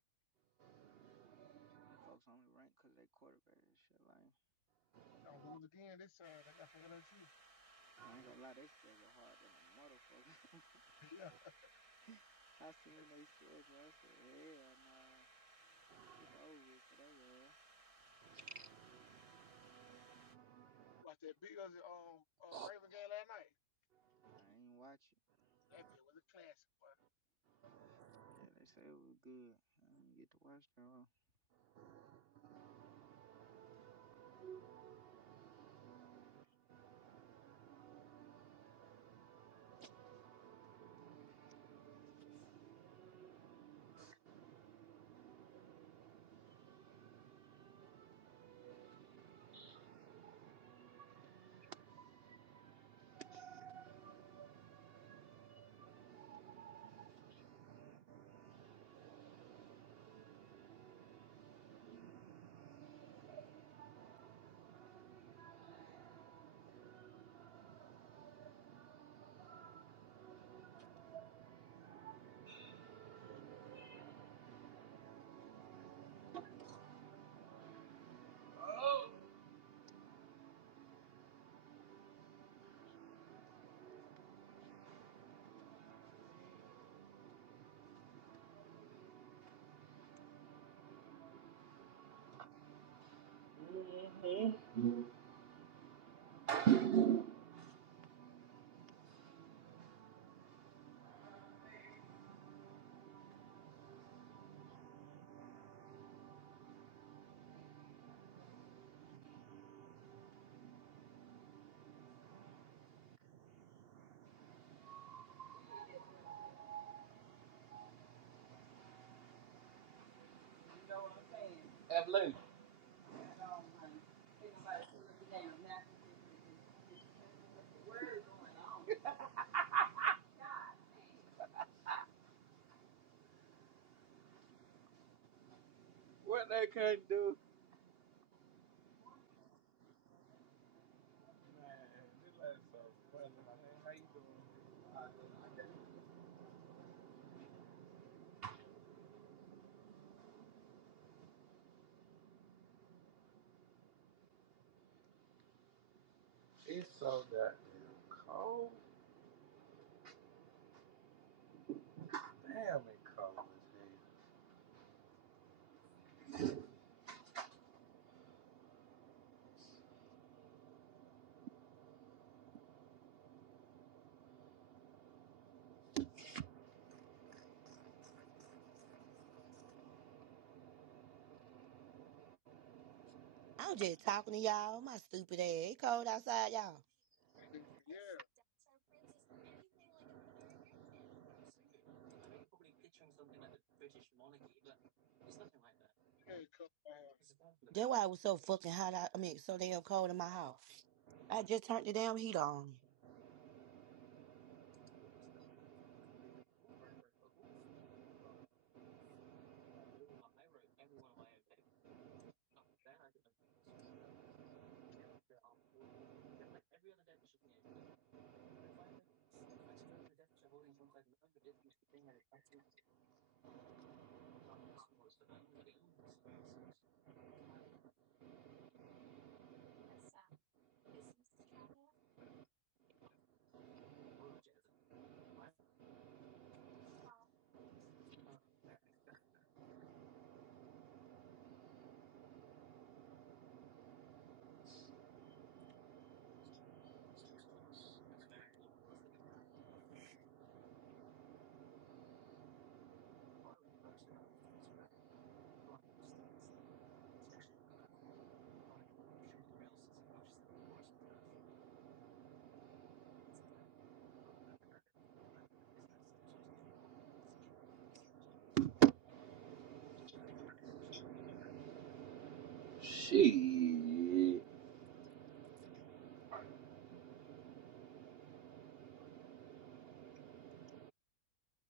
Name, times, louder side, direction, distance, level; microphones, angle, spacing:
voice 1, 0.6-2.1 5.0-5.6 8.0-8.1 15.9-16.2 18.3-21.0 22.5-22.7 24.2-24.4 25.8-26.0 27.6-28.4 31.8-32.1 32.4-36.4 36.7-113.1 113.6-132.4 132.7-132.9 133.3-133.7 134.1-135.1 135.4-137.4 139.1-139.2 141.4-151.6 152.1-152.2 156.5-161.0 161.5-165.0 165.4-167.7 168.1-183.7 187.4-187.6 189.3-189.6 190.0-191.5 191.9-192.4 193.4-193.6 195.2-195.5 201.1-201.3 203.0-206.4 206.7-207.0 207.4-208.5 208.8-210.2 211.8-212.3 213.7-215.2 215.8-216.6 217.6-219.0 219.3-220.1 223.4-224.9 225.3-225.6 226.0-226.7 227.2-227.7 228.2-230.0 230.9-231.1 231.5-231.7 232.2-232.4 233.5-234.4 234.9-235.5 235.8-237.1 237.5-238.4 238.6-238.8 239.6-248.5 248.9-253.5 253.8-259.7 259.9-264.7 265.1-280.9, right 10 dB, 65° right, 0.6 m, -47 dB
voice 2, 1.8-4.4 8.0-11.0 12.0-15.3 16.2-17.6 24.2-25.1 25.8-25.9 27.8-31.1 124.6-124.7, right 3 dB, 50° right, 4.0 m, -62 dB
voice 3, 5.2-7.3 11.0-11.5 21.0-23.5 25.7-26.5 26.8-26.9 187.4-188.3 196.3-197.2, left 7 dB, 40° left, 0.4 m, -54 dB
sound 1, 6.2-20.4, right 2 dB, 25° right, 1.3 m, -65 dB
voice 4, 183.6-186.8 189.5-189.6 189.9-190.0 190.4-190.5 192.3-192.7 193.0-193.5 193.8-193.9 194.2-194.4 194.6-194.7 195.4-195.5 197.4-200.8 201.3-202.8 206.2-206.3 206.8-206.9 208.2-208.3 209.7-210.5 210.9-211.3 212.9-213.1 214.0-214.1 215.3-215.4 215.7-215.9 216.8-216.9 218.8-218.9 220.5-220.9 221.9-222.2 224.5-224.6 227.5-227.6 230.2-230.3 231.6-231.7 234.2-234.3 235.4-235.5 237.0-237.2 238.3-238.4 238.7-238.8 247.7-248.0 248.3-248.4 250.0-250.1 253.4-253.5 253.8-253.9 255.7-255.8 258.7-258.8 260.7-260.8 266.6-266.7, right 13 dB, 80° right, 1.1 m, -41 dB
omnidirectional pair, 1.5 m